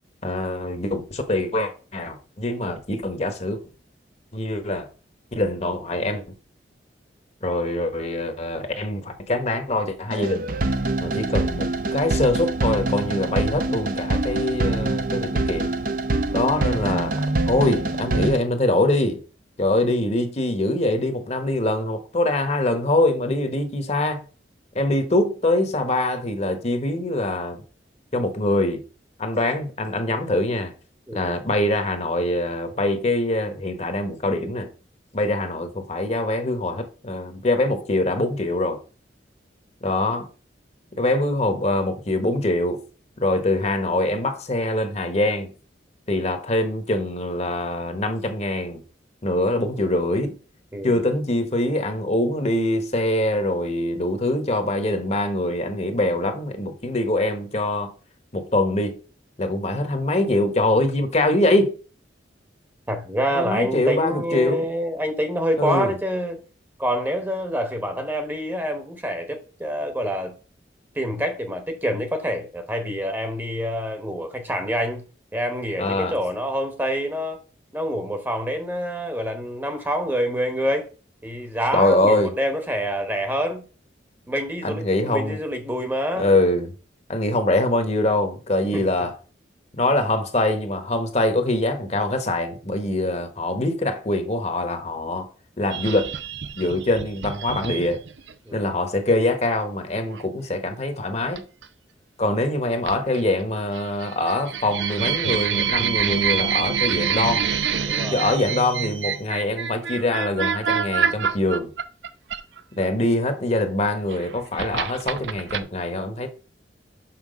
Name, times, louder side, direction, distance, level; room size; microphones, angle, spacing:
voice 1, 0.2-3.6 4.3-4.9 5.4-6.2 7.4-10.4 11.0-15.7 16.3-19.2 19.6-24.2 24.7-27.6 28.1-28.8 29.2-30.7 31.1-34.7 35.1-38.8 39.8-40.3 40.9-42.8 43.2-45.5 46.1-48.8 49.2-50.4 50.8-57.9 58.3-59.0 59.4-61.7 63.3-64.7 65.6-65.9 75.8-76.1 81.7-82.3 84.6-85.4 86.1-86.7 87.1-89.1 89.8-95.3 95.6-96.1 96.6-98.0 98.5-101.4 102.2-107.5 108.1-111.7 112.8-116.3, left 1 dB, 40° left, 1.2 m, -23 dB
sound 1, 10.1-18.4, right 2 dB, 50° right, 0.8 m, -25 dB
voice 2, 16.6-16.9 31.1-31.4 50.7-51.0 62.9-66.4 66.8-70.3 70.9-75.0 75.3-77.4 77.7-80.9 81.2-83.6 84.3-86.3 88.7-88.8 98.5-98.7 107.9-108.3, equal, 10° right, 1.1 m, -27 dB
sound 2, 95.7-98.3 99.9-100.2 101.4-101.6 102.8-103.4 103.7-112.8 113.9-115.6, right 7 dB, 85° right, 0.6 m, -26 dB
6.0 x 5.9 x 5.1 m
head